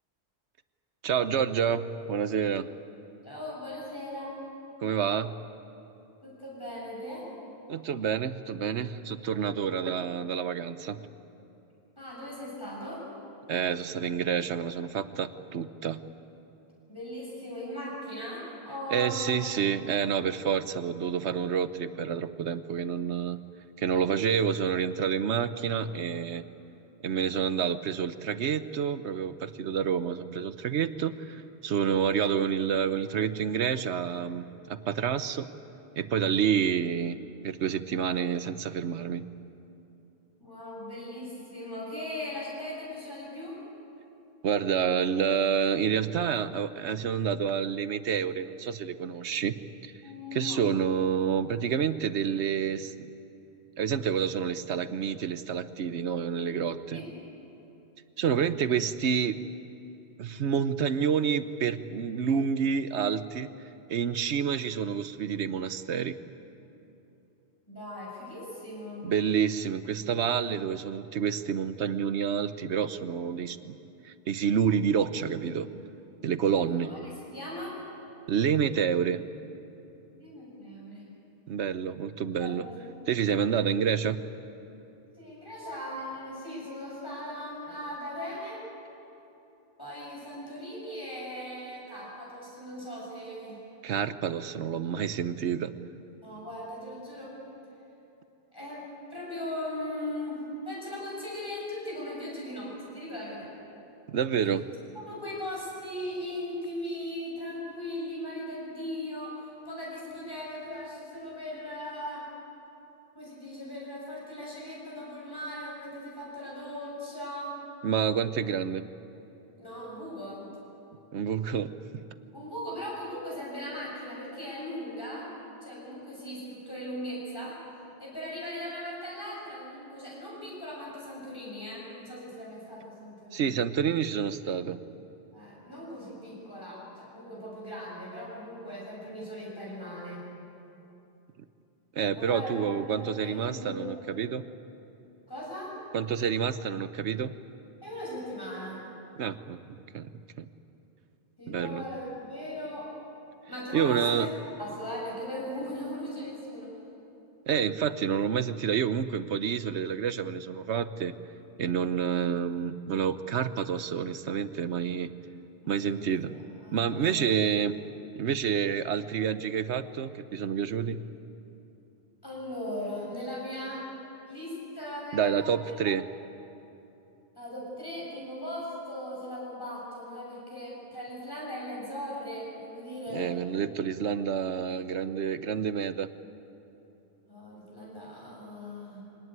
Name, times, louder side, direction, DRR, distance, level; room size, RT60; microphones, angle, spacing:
voice 1, 1.0-2.7 4.8-5.4 7.7-11.0 13.5-16.0 18.9-23.4 23.8-26.4 27.0-35.5 36.0-39.2 44.4-49.9 50.3-52.9 53.8-57.0 58.2-59.4 60.2-63.5 63.9-66.2 69.0-73.8 74.0-75.7 76.2-76.9 78.3-79.2 81.5-82.6 83.1-84.2 93.8-95.7 104.1-104.7 117.8-118.9 121.1-121.7 133.3-134.8 142.0-144.4 145.9-147.3 149.2-150.1 150.4-150.5 151.5-151.8 153.7-154.3 157.5-161.1 161.6-165.1 165.7-166.3 166.7-167.8 168.2-171.0 175.1-176.1 183.1-186.1, right 7 dB, 90° right, 13 dB, 1.1 m, -28 dB
voice 2, 3.2-4.3 6.2-7.3 12.0-13.0 16.9-19.9 40.4-43.6 50.0-50.6 56.9-57.1 67.7-69.1 76.8-77.8 80.1-81.1 82.4-83.5 85.2-88.6 89.8-93.6 96.2-97.3 98.5-98.9 99.1-103.5 104.9-112.3 113.1-117.5 119.6-120.5 122.3-125.3 125.6-127.6 128.0-133.6 135.3-140.2 142.1-144.0 145.3-145.7 147.8-148.8 151.4-152.9 153.5-154.3 154.6-156.7 165.6-166.2 166.6-167.8 172.2-173.8 174.2-175.5 177.4-183.3 187.3-189.0, left 1 dB, 20° left, -5 dB, 7.9 m, -38 dB
24.0 x 18.5 x 9.5 m, 2.9 s
omnidirectional pair, 1.1 m